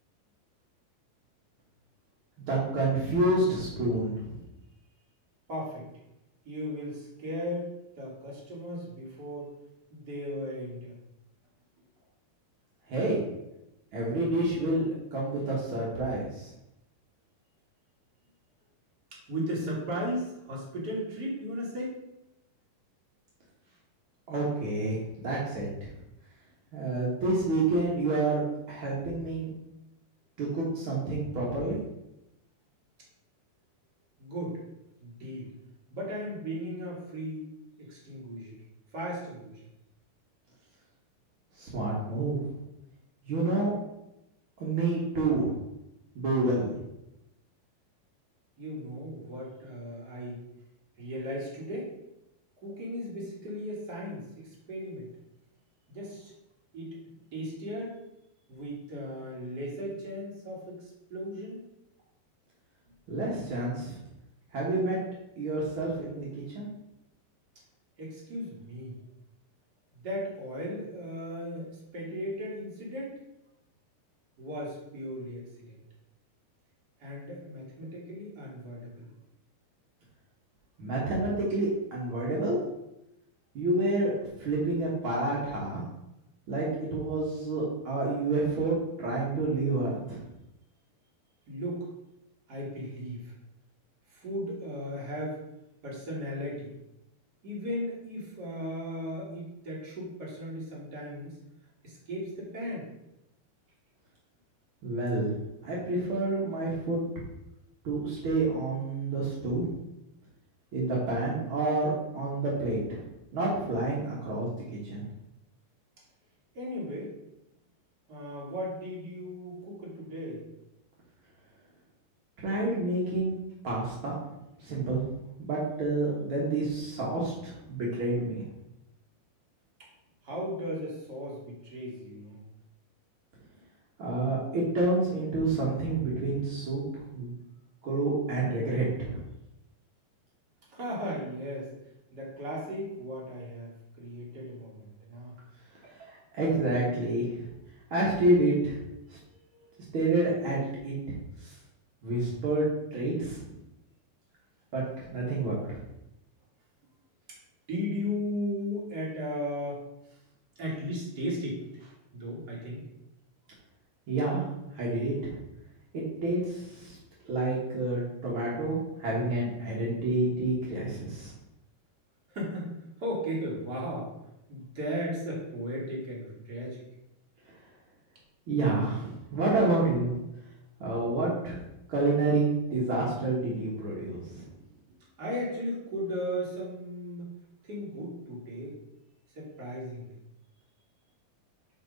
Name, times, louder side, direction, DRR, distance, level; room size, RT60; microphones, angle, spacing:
voice 1, 2.5-4.4 12.9-13.2 13.9-14.8 15.1-16.5 24.3-25.9 26.7-29.5 30.4-31.8 41.6-42.5 43.2-43.7 44.6-45.5 46.1-46.7 63.1-64.0 64.5-65.0 65.4-66.3 66.5-66.7 80.8-82.6 83.5-85.8 86.5-90.2 104.8-105.3 105.6-107.0 107.8-109.7 110.7-113.0 113.3-114.5 114.8-115.0 122.4-123.4 123.6-124.1 124.6-125.0 125.4-128.4 134.0-136.8 137.1-137.3 137.8-139.2 145.8-147.5 147.9-148.8 149.1-149.2 149.9-151.2 151.4-151.5 152.0-153.4 154.7-155.8 164.1-164.5 164.7-165.4 165.9-167.0 167.3-171.3 178.5-180.1 180.8-181.6 181.9-184.5, right 2 dB, 75° right, -5 dB, 1.2 m, -29 dB
voice 2, 5.5-5.9 6.4-9.5 9.9-11.0 19.3-22.0 34.2-34.6 35.0-35.5 35.9-37.5 37.8-38.6 38.9-39.6 48.6-50.4 51.0-51.9 52.6-55.1 55.9-56.3 56.7-57.0 57.3-58.0 58.5-61.6 68.0-69.0 70.0-73.2 74.4-75.8 77.0-79.1 91.5-91.9 92.5-93.3 94.1-95.4 95.8-96.7 97.4-101.4 101.8-102.9 116.5-117.2 118.1-120.4 129.8-129.9 130.2-132.4 140.7-141.7 142.1-145.4 147.4-147.5 149.2-149.7 157.3-157.4 157.7-159.8 160.1-160.2 160.6-162.9 172.3-172.7 173.0-174.1 174.5-176.8 185.2-187.3 187.6-188.8 189.3-190.1, equal, 35° right, -5 dB, 1.7 m, -36 dB
5.4 x 5.2 x 5.2 m, 0.88 s
omnidirectional pair, 4.7 m